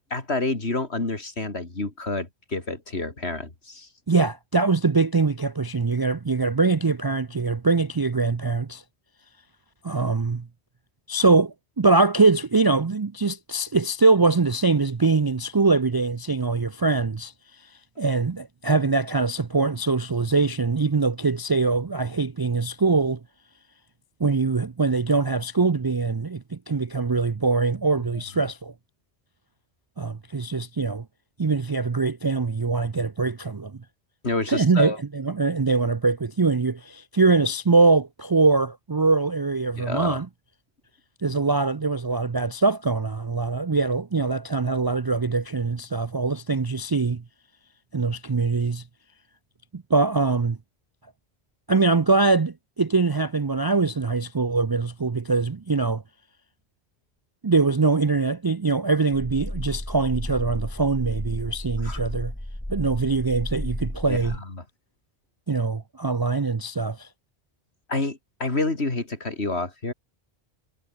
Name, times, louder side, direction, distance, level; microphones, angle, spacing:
voice 1, 0.1-3.9 34.2-35.0 39.8-40.2 61.8-62.0 64.1-64.6 67.9-69.9, left 2 dB, 70° left, 3.9 m, -29 dB
voice 2, 4.1-8.8 9.8-10.4 11.1-17.3 18.0-23.2 24.2-28.7 30.0-31.0 31.4-33.7 34.5-40.3 41.2-47.2 47.9-48.8 49.7-50.6 51.7-56.0 57.4-62.3 62.7-64.4 65.5-67.1, right 3 dB, 35° right, 0.4 m, -23 dB
sound 1, 59.1-64.4, left 1 dB, 5° left, 1.6 m, -33 dB
omnidirectional pair, 1.1 m